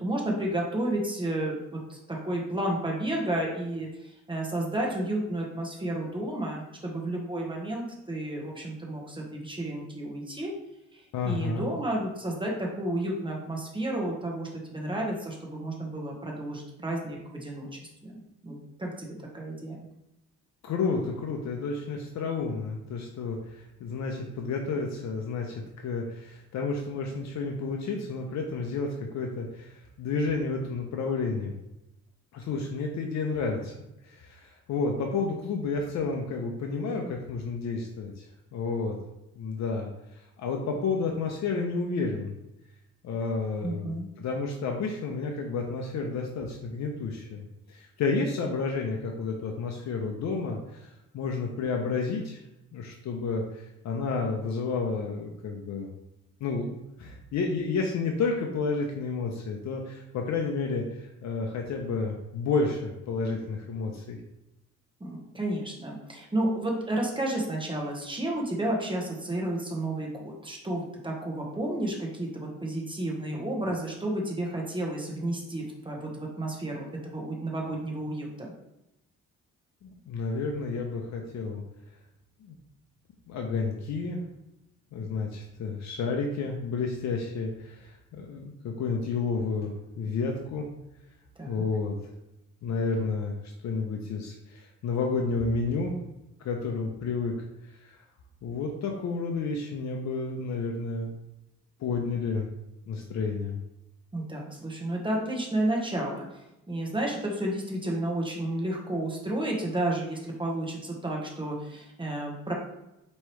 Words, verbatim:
то можно приготовить, э, вот такой план побега и, э, создать уютную атмосферу дома, чтобы в любой момент ты, в общем-то, мог с этой вечеринки уйти. И Ага. дома вот создать такую уютную атмосферу того, что тебе нравится, чтобы можно было продолжить праздник в одиночестве. Вот как тебе такая идея? Круто, круто, это очень остроумно. То, что это значит подготовиться, значит, к тому, что может ничего не получиться, но при этом сделать какое-то движение в этом направлении. Слушай, мне эта идея нравится. Вот, по поводу клуба я в целом как бы понимаю, как нужно действовать. Вот, да. А вот по поводу атмосферы не уверен. Э, Мгм. Потому что обычно у меня как бы атмосфера достаточно гнетущая. У тебя есть соображение, как вот эту атмосферу дома можно преобразить, чтобы она вызывала как бы, ну, е- е- если не только положительные эмоции, то, по крайней мере, э, хотя бы больше положительных эмоций. М, Конечно. Ну вот расскажи сначала, с чем у тебя вообще ассоциируется Новый год? Что вот ты такого помнишь, какие-то вот позитивные образы, что бы тебе хотелось внести в, по- вот в атмосферу этого у- новогоднего уюта? Наверное, я бы хотел огоньки, значит, э, шарики блестящие, э, какую-нибудь еловую ветку, Так. вот, наверное, что-нибудь из новогоднего меню, к которому привык. Вот такого рода вещи меня бы, наверное, подняли настроение. Да, слушай, ну это отличное начало. И знаешь, это все действительно очень легко устроить, и даже если получится так, что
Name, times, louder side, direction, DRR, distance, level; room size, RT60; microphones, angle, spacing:
voice 1, 0.0-10.5 10.9-19.8 43.6-44.1 65.0-78.5 91.4-91.7 104.1-112.5, right 1 dB, 15° right, -2 dB, 1.2 m, -32 dB
voice 2, 11.1-11.7 20.6-31.6 32.3-38.3 38.5-39.0 39.3-42.3 43.0-52.4 52.7-55.9 56.4-56.7 57.0-64.2 79.8-81.6 82.4-82.6 83.3-84.2 84.9-90.7 91.5-92.0 92.6-93.4 93.6-96.0 96.4-97.3 97.8-98.0 98.4-101.1 101.8-102.5 102.9-103.6, left 4 dB, 65° left, 1 dB, 0.7 m, -31 dB
4.6 x 3.1 x 3.1 m, 0.89 s
cardioid pair, 90°, 30 cm